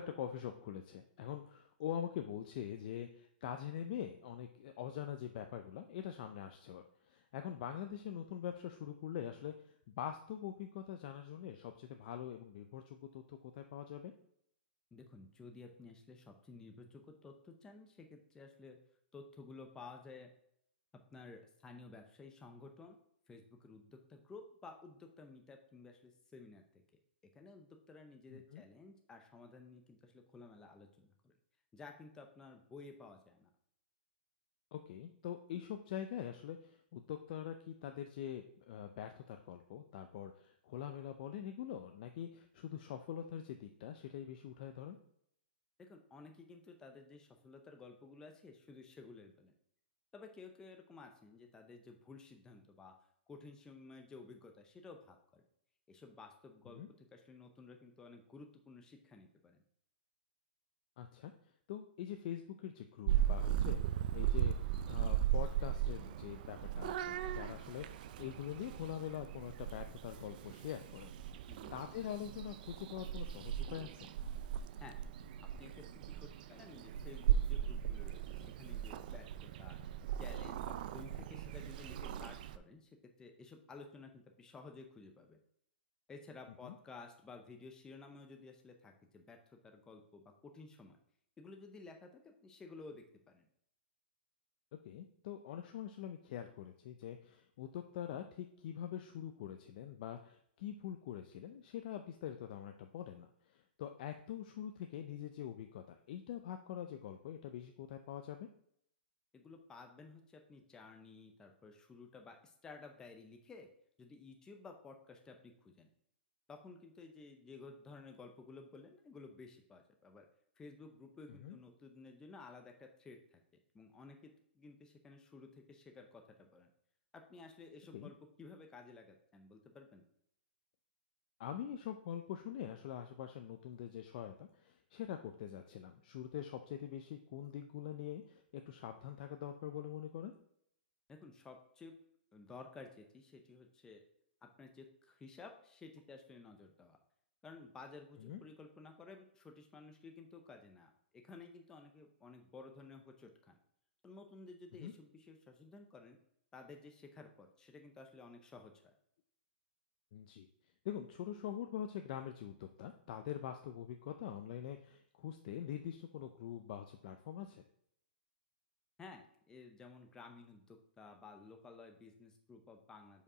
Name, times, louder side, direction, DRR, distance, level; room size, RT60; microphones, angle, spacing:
voice 1, 0.0-14.1 28.3-28.6 34.7-45.0 56.7-56.9 61.0-61.3 61.7-64.6 64.9-71.1 71.7-74.1 86.6-86.8 94.8-108.5 121.4-121.6 127.9-128.1 131.4-140.3 148.2-148.4 154.8-154.9 160.1-160.5 160.8-167.6, left 10 dB, 50° left, 6 dB, 0.5 m, -44 dB
voice 2, 14.9-18.8 19.1-20.3 21.1-23.0 23.3-26.6 27.3-31.3 31.7-33.5 45.8-49.6 50.1-52.9 53.3-55.4 55.9-59.6 71.5-71.7 74.8-75.0 75.6-79.8 80.2-82.9 83.2-85.4 86.1-91.0 91.4-93.5 109.3-113.7 114.0-115.9 116.5-120.3 120.6-123.4 123.7-126.7 127.1-130.1 141.1-141.9 142.3-144.0 144.4-147.0 147.4-153.6 154.0-156.2 156.5-158.9 169.0-173.2, left 4 dB, 10° left, 4 dB, 0.7 m, -55 dB
Purr / Meow, 63.1-82.6, right 10 dB, 50° right, 0.4 m, -37 dB
5.2 x 5.0 x 4.8 m, 0.70 s
hypercardioid pair, 145°, 6 cm